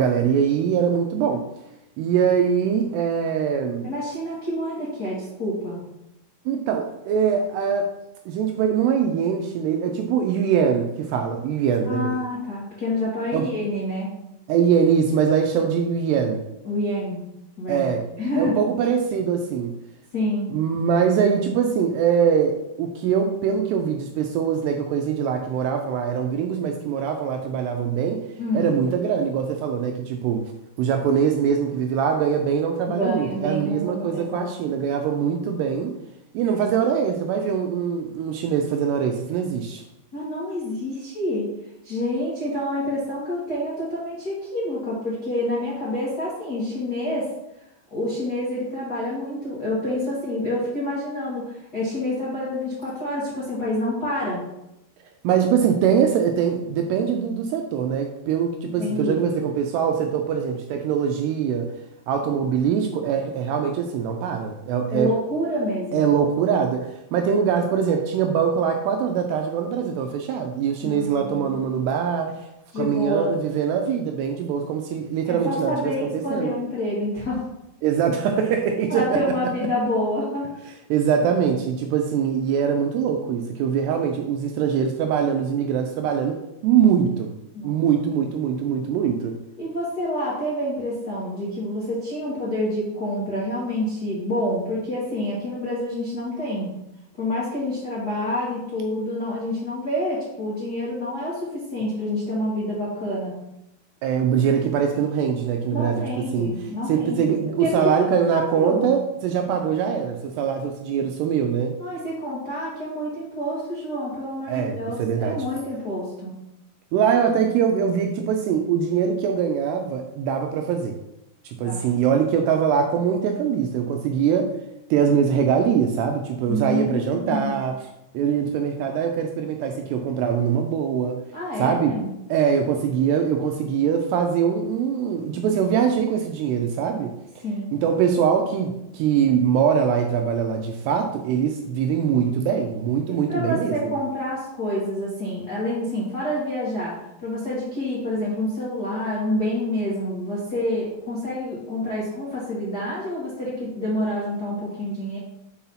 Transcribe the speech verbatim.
A galera ia aí e era muito bom. E aí... É... Na China, que moeda que é? Desculpa. Então, é, a gente não é ien chinês, é tipo yuan que fala. Yuan, ah, né? Tá. Porque no Japão é iene, né? É iene, isso, mas aí chama de yuan. Yuan. É, é um pouco parecido assim. Sim. Mas aí, tipo assim, é, o que eu, pelo que eu vi das pessoas, né, que eu conheci de lá, que moravam lá, eram gringos, mas que moravam lá, trabalhavam bem, uhum. Era muita grana, igual você falou, né, que tipo, o japonês mesmo que vive lá ganha bem e não trabalha ganha muito. Bem, é a mesma coisa com a China, ganhava muito bem e não fazia hora extra. Vai ver um, um, um chinês fazendo hora extra, isso não existe. Ah, não existe? Gente, então a impressão que eu tenho é totalmente equívoca, porque na minha cabeça é assim, chinês... O chinês, ele trabalha muito, eu penso assim, eu fico imaginando, é chinês trabalhando vinte e quatro horas, tipo assim, o país não para. Mas, tipo assim, tem essa, tem, depende do, do setor, né? Pelo que, tipo assim, que eu já conversei com o pessoal, o setor, por exemplo, de tecnologia, automobilístico, é, é realmente assim, não para. É, é, é loucura mesmo. É loucurada. Mas tem lugares, por exemplo, tinha banco lá que quatro horas da tarde, igual no Brasil, estava fechado. E os chineses lá tomando uma no bar, caminhando, vivendo a vida, bem de boa, como se literalmente nada tivesse acontecendo. Escolher um emprego, então... Exatamente. Pra ter uma vida boa. Exatamente. Tipo assim, e era muito louco isso, que eu vi realmente os estrangeiros trabalhando, os imigrantes trabalhando muito. Muito, muito, muito, muito, muito. E você lá teve a impressão de que você tinha um poder de compra realmente bom? Porque assim, aqui no Brasil a gente não tem. Por mais que a gente trabalhe e tudo, não, a gente não vê, tipo, o dinheiro não é o suficiente pra gente ter uma vida bacana. É, o dinheiro aqui parece que não rende, né, aqui no não Brasil, rende, tipo assim, você, você, o salário caiu na conta, você já pagou, já era, seu salário, seu dinheiro sumiu, né? Não, e sem contar que é muito imposto, João, pelo amor de é, Deus, isso é verdade. É muito imposto. Lá eu até que eu, eu vi que, tipo assim, o dinheiro que eu ganhava, dava pra fazer, tipo ah. assim, e olha que eu tava lá como intercambista, eu conseguia ter as minhas regalias, sabe, tipo, eu saía pra jantar, eu ia no supermercado, ah, eu quero experimentar isso aqui, eu comprava numa boa, ah, sabe? É? É, eu conseguia, eu conseguia fazer um, um... Tipo assim, eu viajei com esse dinheiro, sabe? Sim. Então, o pessoal que, que mora lá e trabalha lá de fato, eles vivem muito bem. Muito, muito bem mesmo. Pra você comprar as coisas, assim, além assim, fora de viajar, pra você adquirir, por exemplo, um celular, um bem mesmo, você consegue comprar isso com facilidade ou você teria que demorar a juntar um pouquinho de dinheiro?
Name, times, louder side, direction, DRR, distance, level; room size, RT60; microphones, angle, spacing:
voice 1, 0.0-1.5 2.0-3.9 6.5-7.9 8.3-12.2 13.3-13.5 14.5-16.4 17.7-18.1 18.4-19.7 20.5-28.2 28.5-30.5 30.8-35.9 36.3-39.8 55.2-61.7 62.1-65.1 65.9-72.5 72.8-76.6 77.8-79.2 80.9-87.3 87.6-89.4 104.0-106.6 106.9-111.8 114.5-115.4 116.9-121.0 121.4-124.6 124.9-127.9 128.1-131.2 131.6-132.0 132.3-137.2 137.7-143.7, right 7 dB, 80° right, 4 dB, 2.4 m, -23 dB
voice 2, 3.8-5.8 11.8-14.1 16.6-17.2 17.6-17.9 18.2-18.6 20.1-20.5 28.4-28.7 32.9-34.5 40.1-41.5 41.8-47.3 47.9-54.4 58.8-59.2 64.9-66.1 70.8-71.6 72.7-73.3 75.2-77.4 78.9-80.5 87.5-87.8 89.6-96.7 97.2-103.3 105.7-108.9 111.8-116.3 121.6-121.9 126.5-127.6 131.3-132.1 137.4-137.7 143.1-155.2, left 1 dB, 75° left, -7 dB, 0.9 m, -27 dB
7.1 x 4.7 x 5.6 m, 0.88 s
omnidirectional pair, 5.3 m